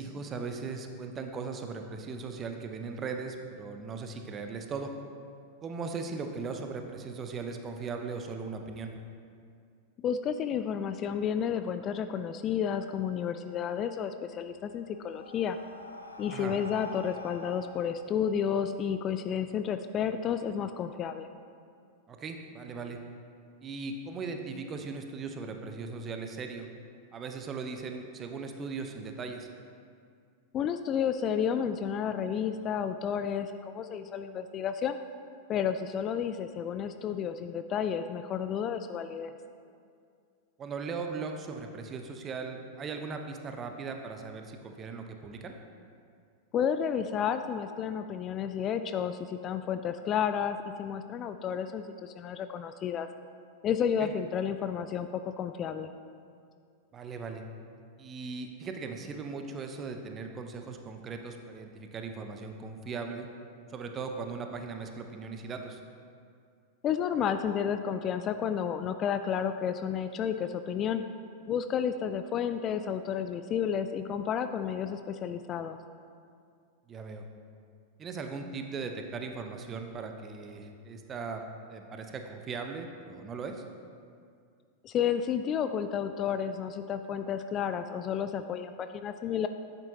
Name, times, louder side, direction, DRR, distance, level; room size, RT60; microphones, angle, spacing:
voice 1, 0.0-4.9 5.6-8.9 16.3-16.6 22.1-23.0 23.6-26.7 27.1-29.5 40.6-45.5 54.0-54.1 56.9-57.4 58.0-63.3 63.7-65.8 76.9-77.3 78.0-81.4 81.7-83.6, right 4 dB, 25° right, 5 dB, 0.8 m, -38 dB
voice 2, 10.0-15.6 16.2-21.3 30.5-35.0 35.5-39.3 46.5-53.1 53.6-55.9 66.8-71.0 71.5-75.8 84.8-89.5, left 8 dB, 30° left, 10 dB, 0.3 m, -31 dB
Breathing, 14.3-19.0, left 2 dB, 80° left, 0.6 m, -47 dB
10.5 x 8.1 x 2.8 m, 2.3 s
figure-of-eight pair, 90°, 0 cm